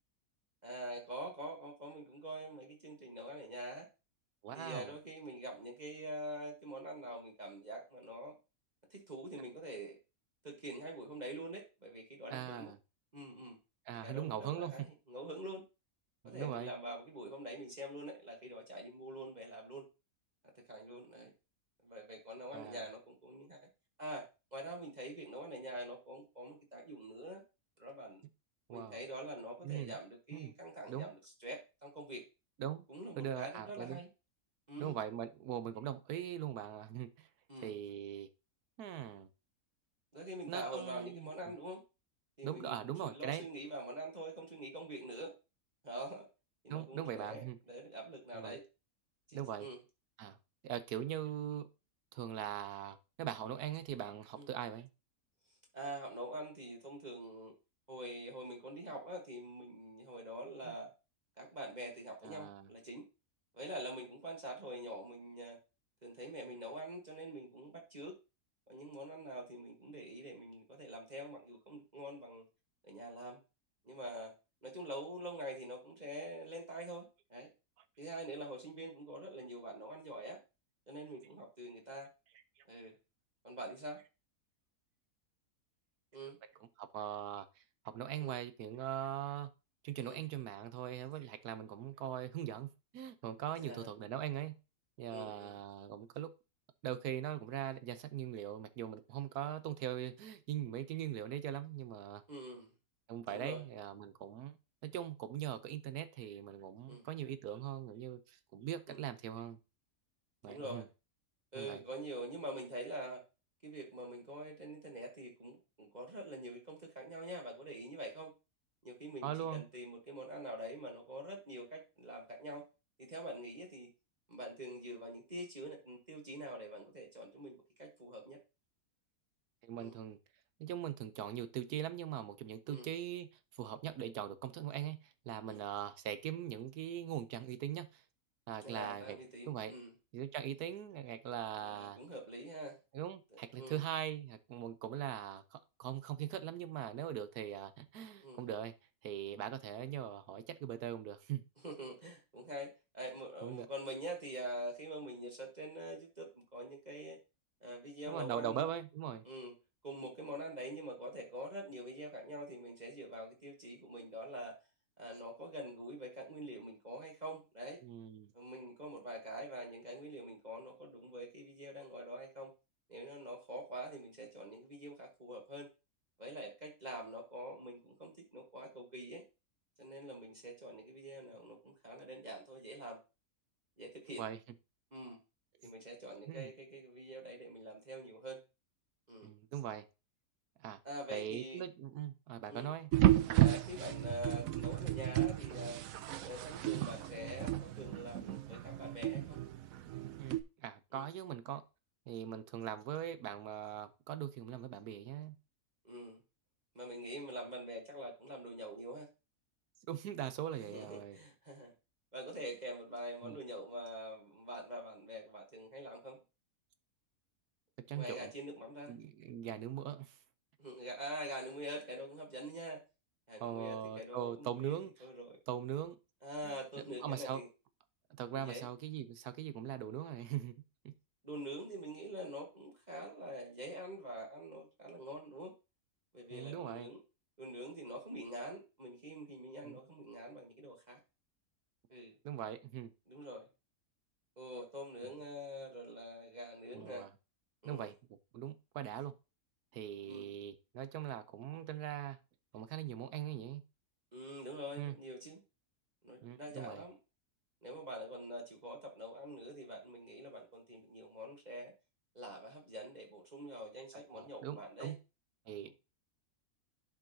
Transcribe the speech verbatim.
À, có, có, có, có, mình cũng coi mấy cái chương trình nấu ăn ở nhà á. Thì, à, đôi Wow! khi mình gặp những cái, a, cái món ăn nào mình cảm giác mà nó thích thú thì mình có thể thực hiện ngay buổi hôm đấy luôn đấy, bởi vì khi đó là cũng À. ừm, ừm, À, cái đó đúng cũng ngẫu rất hứng là luôn. hay, ngẫu hứng luôn. Có Ừm, thể đúng mình rồi. làm vào cái buổi hôm đấy mình xem luôn ấy, là khi đó chạy đi mua luôn, về làm luôn, à, thực hành luôn, đấy. Về về có nấu ăn ở nhà À. nó cũng cũng như thế. À, ngoài ra mình thấy việc nấu ăn ở nhà nó có có một cái tác dụng nữa, đó là mình Wow! thấy đó là nó có thể Ừm, giảm được ừm, cái căng thẳng, đúng. giảm được stress trong công việc, Đúng, cũng là tôi một đưa cái rất à, rất là đúng. hay. Đúng Ừm. vậy, mình ồ, mình cũng đồng ý luôn bạn ạ. Ừm. Thì, ừm Đôi khi mình Nó thả hồn vào những cái món ừm, ăn, đúng không? Thì đúng, mình à, cũng đúng rồi, chỉ cái lo suy đấy. nghĩ vào món ăn thôi, không suy nghĩ công việc nữa. Đó, thì nó Đúng, cũng đúng vậy bạn. đỡ đỡ được áp lực nào Đúng vậy, đấy. Chính đúng vậy. ừm. À, ờ, kiểu như, thường là nếu bạn học nấu ăn á thì bạn học từ Ừm. ai vậy? À, học nấu ăn thì thông thường hồi hồi mình còn đi học á, thì mình hồi đó Ừm. là các bạn bè tự học với nhau À. là chính. Với lại là mình cũng quan sát hồi nhỏ mình, à, thường thấy mẹ mình nấu ăn cho nên mình cũng bắt chước. Có những món ăn nào thì mình cũng để ý để mình có thể làm theo, mặc dù không được ngon bằng ở nhà làm. Nhưng mà nói chung lâu lâu ngày thì nó cũng sẽ lên tay thôi, đấy. Thứ hai nữa là hồi sinh viên cũng có rất là nhiều bạn nấu ăn giỏi á, cho nên mình cũng học từ người ta. Ừ, còn bạn thì sao? Ừm. Mình cũng học, ờ, học nấu ăn Ừm. qua những, ơ, chương trình nấu ăn Ừm. trên mạng thôi á, với lại là mình cũng coi hướng dẫn, cũng có nhiều thủ thuật để nấu ăn ấy. Ừm, ừm. Và cũng có lúc đôi khi nó cũng ra danh sách nguyên liệu, mặc dù mình cũng hông có tuân theo nguyên mấy cái nguyên liệu đấy cho lắm, nhưng mà Ừm, ừm, cũng vậy đúng rồi. đấy, à, mình cũng nói chung cũng nhờ có internet thì mình cũng Ừm. có nhiều ý tưởng hơn, cũng như cũng biết cách Ừm. làm theo hơn. Đúng Bạn rồi. đúng Ừ, vậy. có nhiều nhưng mà mình thấy là cái việc mà mình coi trên internet thì cũng cũng có rất là nhiều cái công thức khác nhau nha, bạn có để ý như vậy không? Nhiều khi mình Có chỉ luôn. cần tìm một cái món ăn nào đấy mà nó có rất nhiều cách làm khác nhau, thì theo bạn nghĩ á thì bạn thường dựa vào những tia chứa này ừm, tiêu chí nào để bạn có thể chọn cho mình một cái cách phù hợp nhất? Thì mình Ừm. thường nói chung mình thường chọn nhiều tiêu chí lắm, nhưng mà một trong những tiêu Ừm. chí phù hợp nhất để chọn được công thức nấu ăn ấy, là mình, Ừm. ờ, sẽ kiếm những cái nguồn trang uy tín nhất. Hoặc À, là trang uy đúng tín, vậy, ừm. những trang uy tín, hoặc À, là cũng hợp lý ha. đúng, T hoặc là thứ ừm. hai, hoặc một cũng là kh không không khuyến khích lắm, nhưng mà nếu mà được thì, à, cũng Ừm. được đi, thì bạn có thể nhờ hỏi ChatGPT cũng được. Cũng hay. À, một ờ, Cũng được. còn mình á thì, à, khi mà mình search trên, a, YouTube có những cái, à, video Đúng rồi, nấu đầu đầu bếp ăn ấy, đúng rồi. ừm, cùng một cái món ăn đấy nhưng mà có thể có rất nhiều video khác nhau thì mình sẽ dựa vào cái tiêu chí của mình đó là, à, nó có gần gũi với các nguyên liệu mình có hay không, đấy. Ừm. Mình có một vài cái và những cái nguyên liệu mình có nó có đúng với cái video đang nói đó hay không. Nếu như nó khó quá thì mình sẽ chọn những cái video khác phù hợp hơn. Với lại cách làm nó có mình cũng không thích nó quá cầu kỳ ấy, cho nên là mình sẽ chọn những cái video nào nó cũng khá là đơn giản thôi, dễ làm, dễ thực hiện. Vậy Ừm, thì mình sẽ chọn những Ừm. cái cái cái video đấy để mình làm theo nhiều hơn. Ừm. Ừm, đúng vậy. À, À, vậy vậy thì nói ừm, ừm, à, bạn cứ ừm, nói. à, khi bạn, à, nấu ăn ở nhà á thì, à, ờ, thông thường bạn sẽ thông thường làm với các bạn bè hay không? Ừm, à, có Ừm. chứ, mình có. Thì mình thường làm với bạn mà có đôi khi cũng làm với bạn bè nhá. Ừm, mà mình nghĩ mà làm bạn bè chắc là cũng làm đồ nhậu nhiều ha? Đúng, đa số là vậy rồi. Bạn có thể kèm một vài món Ừm. đồ nhậu mà bạn và bạn bè của bạn thường hay làm không? Thịt tráng Ngoài gà trộn, chiên nước mắm ra. ừm, gà nướng mỡ. Ừm, gà a, gà nướng mì ớt, cái đó cũng hấp dẫn đấy nha. Gà Ờ, nướng mì ớt thì cái đó tô cũng tôm nướng, thì thôi rồi. tôm nướng. À, Ơ, tôm nướng ơ, mà cái này thì sao thật ra cũng mà sao dễ. cái gì sao cái gì cũng là đồ nướng rồi. Đồ nướng thì mình nghĩ là nó cũng khá là dễ ăn và ăn nó khá là ngon, đúng không? Bởi vì Ừm, là đúng đồ rồi. nướng đồ nướng thì nó không bị ngán, mình khi thì mình ăn nó Ừm. không bị ngán bằng những cái đồ khác. Ừ, Đúng vậy. đúng rồi. Ồ, tôm Ừm. nướng, a, rồi là gà nướng Ừ, à, hả? đúng Ừm. vậy, đúng, quá đã luôn. Ừm. Thì nói chung là cũng tính ra cũng khá là nhiều món ăn ấy nhỉ? Ừm, đúng rồi, rất Ừm. nhiều chứ, nó Ừm, đa đúng dạng vậy. lắm. Nếu mà bạn lại còn, à, chịu khó tập nấu ăn nữa thì bạn mình nghĩ là bạn còn tìm được nhiều món sẽ lạ và hấp dẫn để bổ sung vào danh Ờ, sách món nhậu của đúng, bạn đúng. đấy. Thì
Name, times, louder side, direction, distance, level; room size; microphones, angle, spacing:
voice 1, 0.6-3.9 4.5-8.3 8.9-10.0 10.4-12.7 13.1-13.6 14.0-15.6 16.2-19.9 20.7-21.3 21.8-23.7 24.0-27.4 27.8-28.2 28.7-32.3 32.9-34.1 34.7-35.0 37.5-37.7 40.1-41.8 42.4-45.3 45.8-46.3 46.6-48.6 49.3-49.8 54.4-54.5 55.7-57.5 57.9-60.9 61.4-63.0 63.5-65.6 66.0-68.1 68.7-72.5 72.8-73.4 73.8-74.3 74.6-77.5 78.0-80.4 80.9-82.1 82.7-83.0 83.4-84.0 86.1-86.4 88.2-88.4 90.0-90.2 93.6-93.9 95.1-95.6 102.3-102.7 103.3-103.6 106.9-107.1 108.9-109.0 110.5-110.9 111.5-113.2 113.6-118.3 118.8-122.6 123.0-123.9 124.3-128.4 129.8-130.0 132.7-132.9 135.5-135.6 138.6-139.9 141.6-142.8 143.6-143.8 148.2-148.4 151.6-157.2 157.6-158.6 159.2-159.5 159.8-164.5 165.0-167.8 168.3-172.5 172.9-175.7 176.2-179.2 179.8-183.0 183.8-184.2 184.9-185.2 185.6-188.4 189.1-189.3 190.8-191.6 192.5-192.7 193.4-195.8 196.2-199.4 200.9-201.0 205.8-206.2 206.7-209.1 210.6-211.7 212.1-216.2 217.9-218.9 220.6-222.8 223.3-224.7 225.0-225.4 226.2-227.5 228.3-228.7 231.2-235.5 236.1-237.0 237.4-241.0 241.9-242.1 243.1-243.5 244.4-247.1 247.6-247.9 250.1-250.3 254.1-255.4 256.0-257.0 257.6-261.7 262.1-264.9 265.6-265.7, right 1 dB, 30° right, 1.4 m, -45 dB
voice 2, 4.4-4.9 12.3-12.7 13.9-14.8 16.2-16.7 22.5-22.8 28.7-29.0 29.6-30.0 30.3-30.5 30.9-31.1 32.6-32.9 33.2-34.0 34.8-37.3 37.6-38.3 38.8-39.3 40.5-41.3 42.4-43.5 46.7-47.6 48.3-48.6 49.3-49.7 50.2-50.4 50.6-51.7 52.1-54.9 60.6-60.7 62.2-62.7 82.6-82.7 86.8-89.5 89.8-94.6 95.0-96.3 96.8-102.2 103.1-104.6 104.8-109.6 110.4-110.8 111.5-111.8 119.2-119.7 129.6-130.2 130.6-133.3 133.6-138.0 138.5-139.2 139.5-139.7 140.1-142.0 142.9-148.7 149.0-151.4 153.4-153.7 158.1-159.2 167.8-168.3 184.2-184.4 186.3-186.5 189.2-189.8 190.6-190.8 191.1-192.9 200.2-201.6 202.1-205.4 209.9-211.2 213.2-213.4 217.9-218.3 218.9-220.2 223.4-225.1 225.5-226.0 226.4-226.6 226.9-227.4 228.1-230.6 230.8-230.9 236.3-236.9 239.6-239.8 242.2-242.9 246.7-247.1 247.6-249.1 249.7-252.2 252.5-253.6 254.8-254.9 256.2-256.8 263.9-265.0 265.5-265.7, right 11 dB, 90° right, 1.3 m, -41 dB
sound 1, 192.9-200.4, right 14 dB, 70° right, 0.9 m, -33 dB
11.0 x 5.3 x 2.7 m
omnidirectional pair, 1.6 m